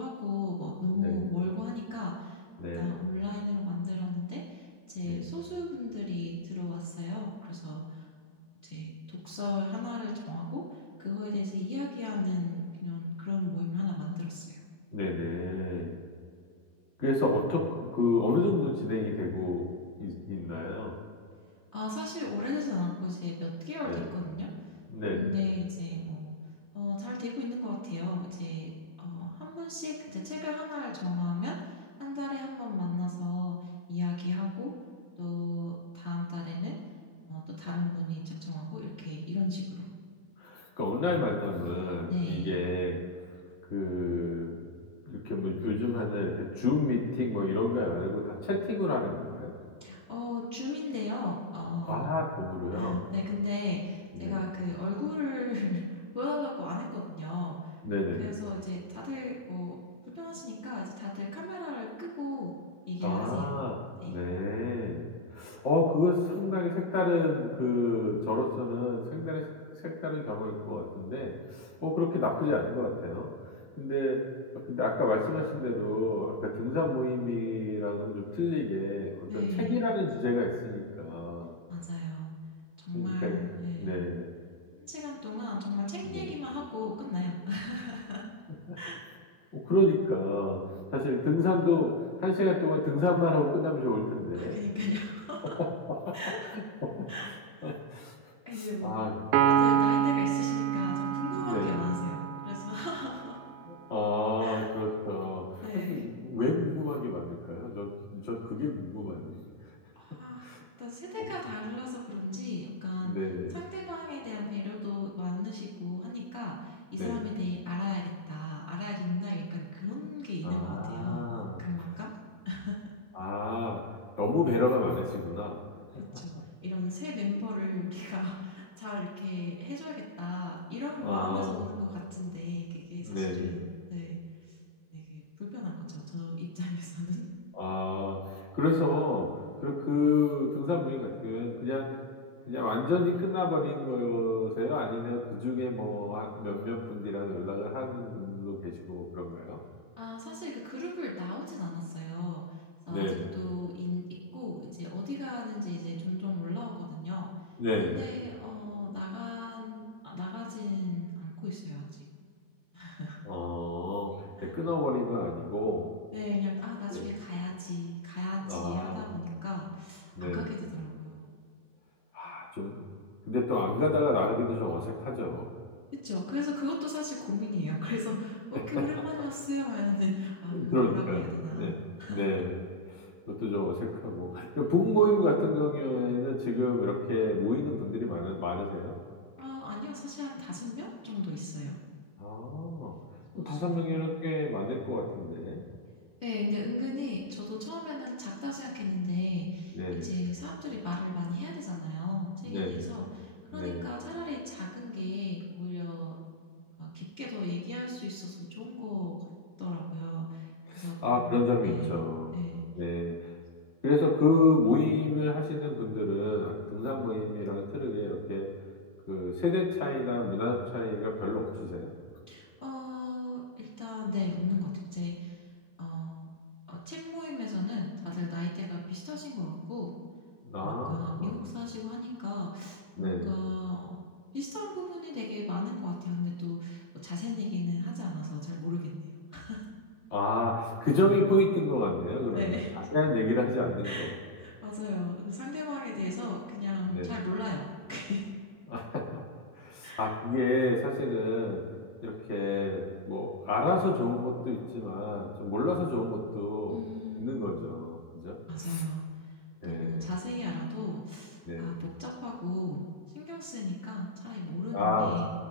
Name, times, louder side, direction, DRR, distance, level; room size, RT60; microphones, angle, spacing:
voice 1, 0.0-2.4 2.7-14.6 21.7-24.8 25.1-26.3 26.7-28.7 29.0-34.7 35.2-36.8 37.2-39.9 42.1-42.5 49.8-52.1 52.7-57.8 58.2-59.8 60.1-62.5 62.8-63.5 64.0-64.1 79.3-79.8 81.7-82.3 82.8-84.0 84.8-88.2 88.7-89.0 94.4-95.6 96.1-96.5 97.1-97.3 97.6-97.7 98.4-98.9 99.4-103.4 104.4-104.7 105.6-106.0 109.9-121.3 121.6-122.1 122.4-122.8 125.9-126.3 126.6-134.6 134.9-137.2 150.0-154.0 154.3-157.3 157.8-162.0 162.7-163.2 164.4-164.6 166.1-171.3 175.9-182.2 189.4-191.8 193.3-194.1 196.2-206.2 206.6-209.1 209.6-211.4 211.6-212.0 212.3-212.6 222.3-225.5 225.8-226.3 226.7-229.9 230.6-239.7 242.3-242.7 243.8-247.6 247.9-248.3 249.8-250.1 256.7-257.4 258.5-262.9 263.1-265.3, left 2 dB, 45° left, -5 dB, 0.8 m, -35 dB
voice 2, 0.9-1.3 2.6-3.0 5.0-5.3 14.9-16.0 17.0-19.7 20.0-20.9 23.9-24.1 24.9-25.3 40.4-43.0 43.7-44.6 45.1-49.5 51.9-53.0 54.1-54.4 57.8-58.3 63.0-65.0 65.3-69.5 69.8-74.2 74.7-81.5 82.9-83.4 83.8-84.3 86.0-86.3 88.7-88.8 89.5-90.6 90.9-94.6 95.6-95.7 96.0-96.1 96.5-96.9 97.2-97.3 97.6-98.1 98.6-99.2 101.3-101.7 103.7-109.4 110.4-110.6 111.2-111.3 113.0-113.5 117.0-117.2 120.4-121.6 123.1-123.8 124.2-125.6 131.0-131.6 133.0-133.6 137.5-141.9 142.5-149.6 152.9-153.3 157.6-158.1 163.2-165.9 166.9-167.1 168.5-169.0 170.2-170.5 172.1-172.8 173.3-175.5 178.5-178.8 180.5-181.7 182.1-182.6 182.9-188.9 192.2-192.9 193.5-195.6 199.7-200.1 202.4-202.9 203.5-203.9 210.7-212.4 212.8-213.4 213.8-218.5 219.1-221.9 230.4-231.3 233.0-233.3 240.1-244.1 246.1-246.3 246.9-247.1 248.7-249.2 249.5-251.6 252.0-256.8 257.2-258.4 258.7-258.8 259.6-260.1 261.5-261.7 264.7-265.1, left 2 dB, 25° left, -4 dB, 1.7 m, -30 dB
Piano, 99.3-102.9, right 9 dB, 85° right, 2.5 m, -27 dB
25.5 x 9.8 x 2.4 m, 2.3 s
omnidirectional pair, 4.3 m